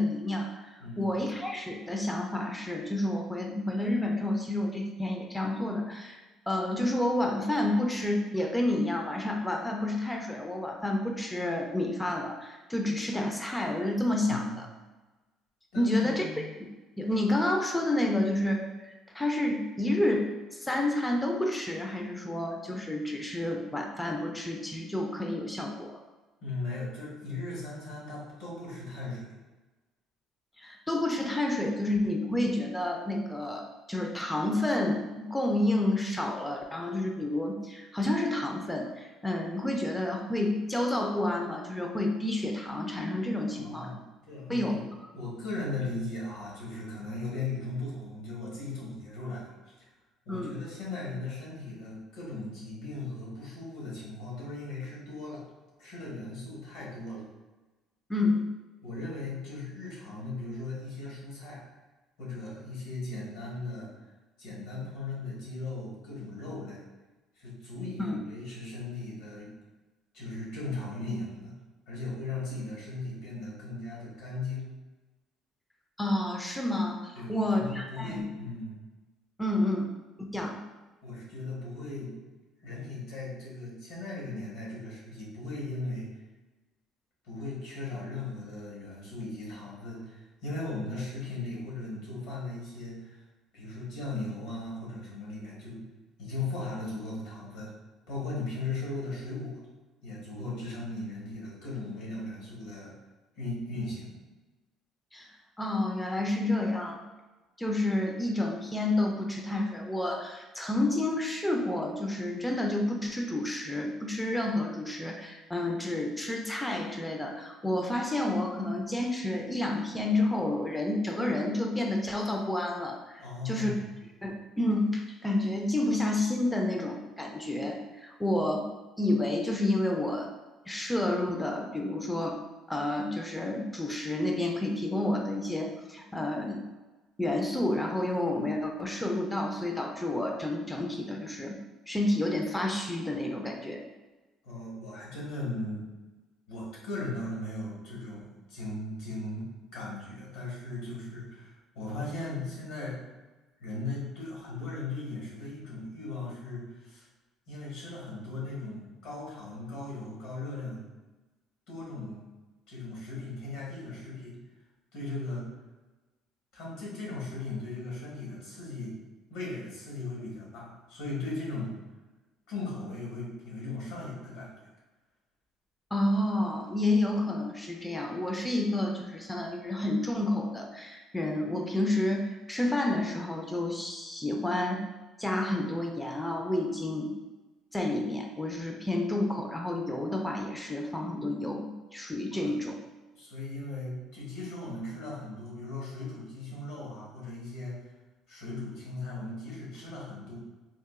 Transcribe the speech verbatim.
理念。我一开始的想法是，就是我回回了日本之后，其实我这几天也这样做的。呃，就是我晚饭不吃，也跟你一样，晚上晚饭不吃碳水，我晚饭不吃米饭了，就只吃点菜，我是这么想的。你觉得这个，你刚刚说的那个，就是他是一日三餐都不吃，还是说就是只是晚饭不吃，其实就可以有效果？嗯，没有，就是一日三餐它都不吃碳水。都不吃碳水，就是你不会觉得那个就是糖分供应少了，然后就是比如好像是糖分，嗯，你会觉得会焦躁不安吗？就是会低血糖产生这种情况，哦，对，会有吗？我我个人的理解哈，就是可能有点与众不同，就是我自己总结出来的。我觉得嗯现代人的身体的各种疾病和不舒服的情况，都是因为吃多了，吃的元素太多了。嗯我认为就是日常的，比如说一些蔬菜，或者一些简单的、简单烹饪的鸡肉，各种肉类，是足以嗯维持身体的，就是正常运营的，而且会让自己的身体变得更加的干净。啊，是吗？对，我可我能不会，嗯。嗯嗯，你讲。我是觉得不会，人体在这个现在这个年代这个时期，不会因为不会缺少任何的元素以及糖分，因为我们的食品里或者你做饭的一些，比如说酱油啊或者什么里面就已经富含了足够的糖分，包括你平时摄入的水果也足够支撑你人体的各种微量元素的运运行。哦，原来是这样，就是一整天都不吃碳水。我曾经试过，就是真的就不吃主食，不吃任何主食，嗯，只吃菜之类的。我发现我可能坚持一两天之后，人整个人就变得焦躁不安了，就是哦，嗯，感觉静不下心的那种感觉。我以为就是因为我摄入的，比如说呃，就是主食那边可以提供我的一些呃元素，然后因为我没有摄入到，所以导致我整整体的就是身体有点发虚的那种感觉。呃，我还真的，我个人倒是没有这种经经感觉，但是就是我发现现在人的对很多人对饮食的一种欲望是，因为吃了很多那种高糖、高油、高热量、多种这种食品添加剂的食品，对这个他们这这种食品对这个身体的刺激，味蕾的刺激会比较大，所以对这种重口味会有一种上瘾的感觉。哦，也有可能是这样。我是一个就是相当于是很重口的人，我平时吃饭的时候就喜欢加很多盐啊、味精在里面，我就是偏重口。然后油的话也是放很多油，属于这种。所以，因为就即使我们吃了很多，比如说水煮鸡胸肉啊，或者一些水煮青菜，我们即使吃了很多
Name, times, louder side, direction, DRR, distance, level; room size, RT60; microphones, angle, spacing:
voice 1, 0.0-14.7 15.8-16.4 17.0-26.0 30.6-43.9 44.5-45.1 50.3-50.6 58.1-58.5 68.0-68.2 76.0-78.3 79.4-79.9 80.3-80.6 105.1-105.3 105.6-107.0 107.6-123.7 124.2-128.7 129.0-130.3 130.7-132.4 132.7-136.7 137.2-141.6 141.9-143.8 175.9-184.9 185.2-187.1 187.7-192.8, left 1 dB, 10° left, 2 dB, 0.4 m, -30 dB
voice 2, 14.2-14.5 15.7-16.4 26.4-29.3 43.5-44.8 45.1-49.9 50.2-55.4 55.8-57.3 58.8-61.6 62.2-64.0 64.4-66.8 67.3-69.5 70.1-71.5 71.9-74.7 77.1-78.8 81.0-82.1 82.6-86.1 87.2-93.2 93.5-95.8 96.2-97.7 98.1-99.6 100.0-102.9 103.3-104.1 123.2-123.8 144.4-145.9 146.5-149.5 149.7-153.0 153.6-157.1 157.5-160.8 161.7-162.2 162.7-164.3 164.9-165.5 166.5-168.9 169.3-171.8 172.5-174.5 192.3-192.5 193.1-197.8 198.3-200.4, left 2 dB, 85° left, -5 dB, 1.4 m, -37 dB
3.7 x 2.5 x 2.4 m, 1.2 s
cardioid pair, 95°, 0 cm